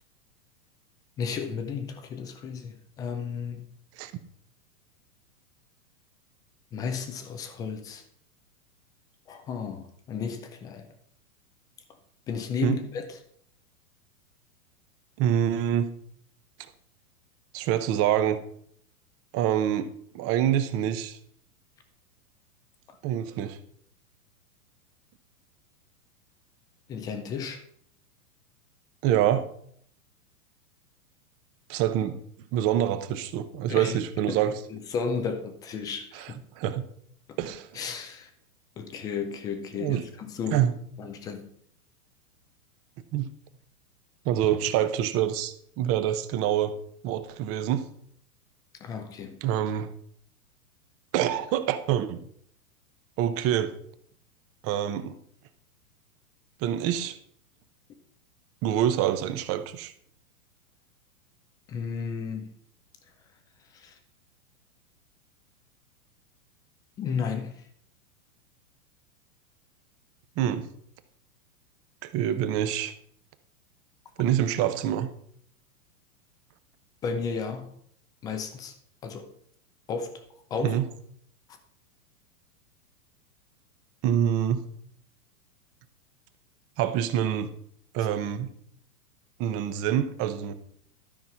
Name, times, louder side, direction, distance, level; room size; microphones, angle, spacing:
voice 1, 1.2-3.7 6.7-8.0 9.3-10.9 12.3-13.2 22.9-23.0 26.9-27.6 33.7-34.0 34.3-36.4 37.3-37.4 37.7-38.3 38.8-40.7 41.0-41.5 48.8-49.4 61.7-62.5 63.7-64.0 67.0-67.6 77.0-77.7 78.2-78.7 79.0-79.3 79.9-80.2 80.5-80.8, left 6 dB, 10° left, 0.3 m, -33 dB
voice 2, 15.2-15.9 16.6-16.7 17.5-18.4 19.3-21.2 23.0-23.6 29.0-29.5 31.7-32.2 32.5-34.6 36.1-36.9 37.4-37.8 39.8-40.0 40.5-40.7 43.1-43.3 44.2-46.8 47.0-47.8 49.4-49.9 51.1-52.2 53.2-53.7 54.6-55.2 56.6-57.2 58.6-59.9 70.4-70.7 72.0-72.9 74.2-75.1 80.6-80.9 84.0-84.7 86.8-87.5 87.9-88.5 89.4-90.5, right 10 dB, 30° right, 0.8 m, -26 dB
12.5 x 5.6 x 4.6 m
hypercardioid pair, 125°, 45 cm